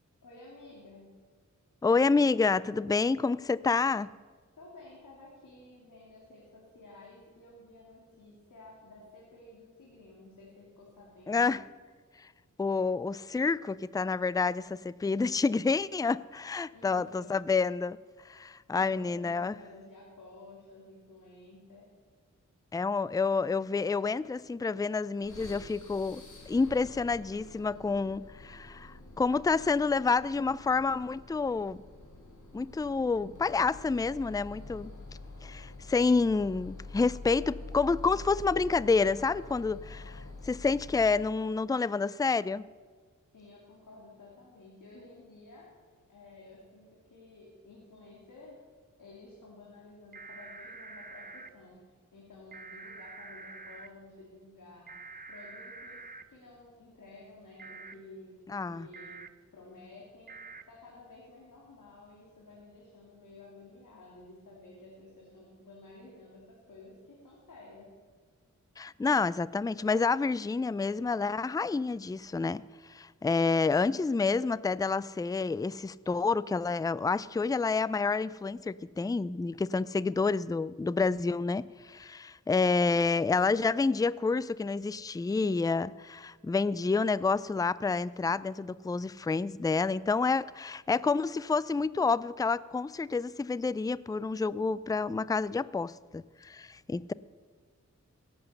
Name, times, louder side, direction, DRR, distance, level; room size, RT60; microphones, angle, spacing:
voice 1, 0.2-1.1 4.6-11.6 16.7-17.4 18.8-21.9 43.3-45.7 46.1-48.6 49.0-56.0 56.3-59.2 59.5-60.3 60.7-67.9 96.3-96.4, left 2 dB, 90° left, -4 dB, 3.0 m, -52 dB
voice 2, 1.8-4.1 11.3-11.6 12.2-12.3 12.6-18.0 18.2-19.6 22.7-31.8 32.5-34.9 35.4-42.7 58.5-58.9 68.8-97.1, left 4 dB, 10° left, 18 dB, 0.4 m, -29 dB
sound 1, 25.2-41.4, left 2 dB, 70° left, 2.7 m, -47 dB
sound 2, 50.1-51.5 52.5-53.9 54.9-56.2 57.6-57.9 58.9-59.3 60.3-60.6, right 3 dB, 30° right, 0.9 m, -46 dB
17.5 x 7.9 x 6.8 m, 1.5 s
cardioid pair, 50°, 32 cm